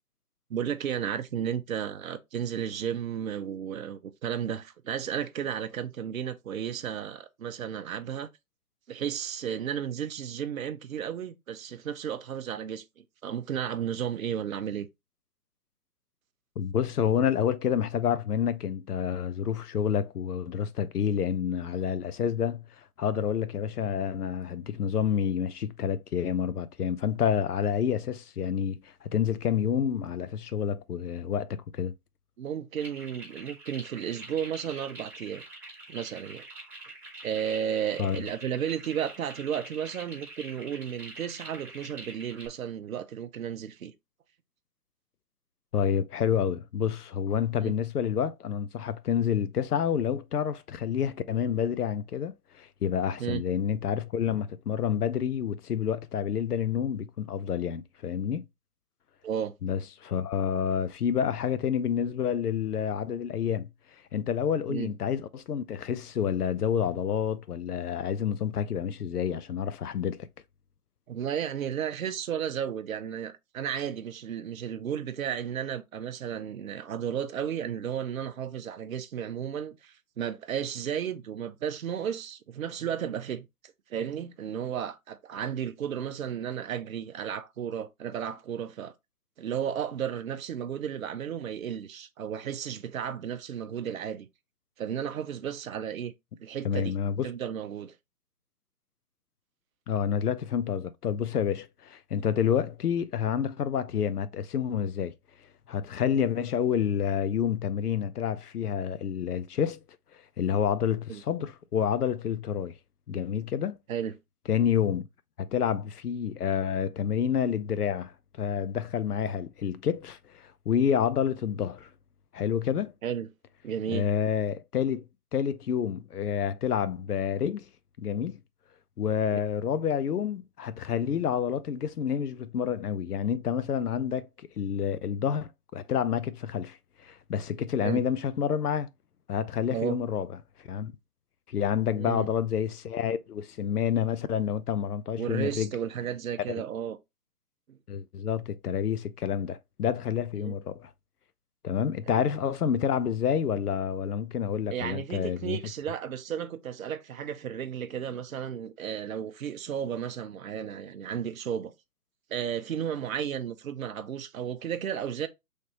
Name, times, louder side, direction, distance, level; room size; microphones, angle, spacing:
voice 1, 0.5-8.3 8.9-14.9 32.4-35.4 35.9-36.5 37.2-43.9 47.6-47.7 53.2-53.4 59.2-59.5 64.7-64.9 71.1-83.5 83.9-88.9 89.4-94.3 94.8-96.1 96.4-96.9 97.2-97.9 111.1-111.2 113.9-114.1 123.0-123.3 123.6-124.0 129.3-129.4 137.8-138.0 139.7-140.0 141.9-142.3 145.2-147.0 147.7-147.8 150.4-150.5 152.1-152.2 154.7-161.7 162.3-165.3, right 9 dB, 65° right, 0.6 m, -33 dB
voice 2, 16.6-22.6 23.0-31.9 38.0-38.2 45.7-58.4 59.6-63.7 64.1-70.3 96.6-97.3 99.9-105.1 105.7-109.8 110.4-112.8 113.1-113.8 114.5-115.0 115.4-121.9 122.3-122.9 123.9-125.0 125.3-127.7 128.0-128.4 129.0-136.8 137.0-138.9 139.3-140.3 140.7-140.9 141.5-145.7 147.9-150.9 151.6-155.6, left 8 dB, 80° left, 0.6 m, -28 dB
sound 1, 32.8-42.5, right 2 dB, 5° right, 1.0 m, -45 dB
3.3 x 3.2 x 2.8 m
figure-of-eight pair, 145°, 46 cm